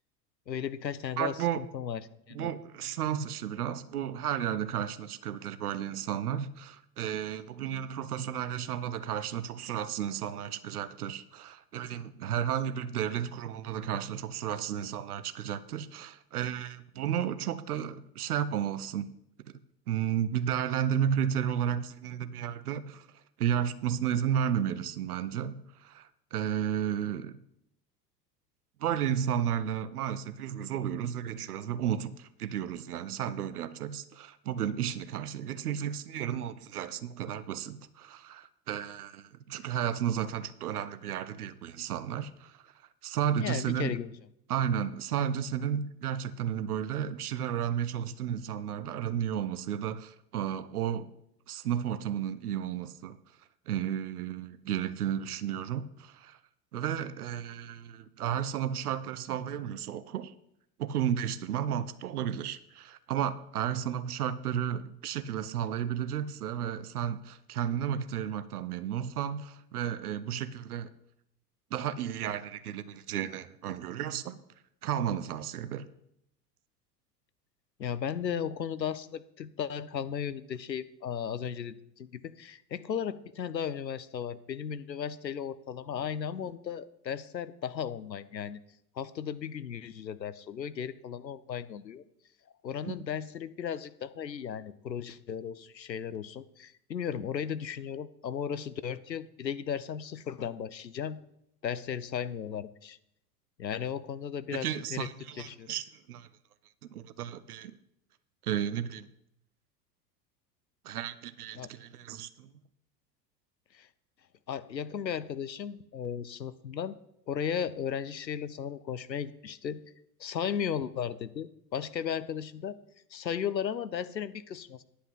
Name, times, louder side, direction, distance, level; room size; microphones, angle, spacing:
voice 1, 0.5-2.0 2.3-2.5 43.4-44.1 77.8-88.6 89.0-92.0 92.6-101.2 101.6-103.0 103.6-105.1 105.4-105.7 111.5-111.7 113.7-113.9 114.5-117.0 117.3-119.8 120.2-122.8 123.1-124.8, left 8 dB, 85° left, 0.7 m, -35 dB
voice 2, 1.2-1.6 2.3-19.1 19.9-23.1 23.4-27.4 28.8-42.7 43.0-44.0 44.5-51.1 51.5-53.2 53.7-56.4 56.7-60.3 60.8-70.9 71.7-74.4 74.8-75.9 92.8-93.0 104.5-106.3 106.9-107.7 108.4-109.1 110.8-112.5, right 9 dB, 65° right, 0.7 m, -33 dB
9.9 x 5.6 x 8.3 m
figure-of-eight pair, 80°, 49 cm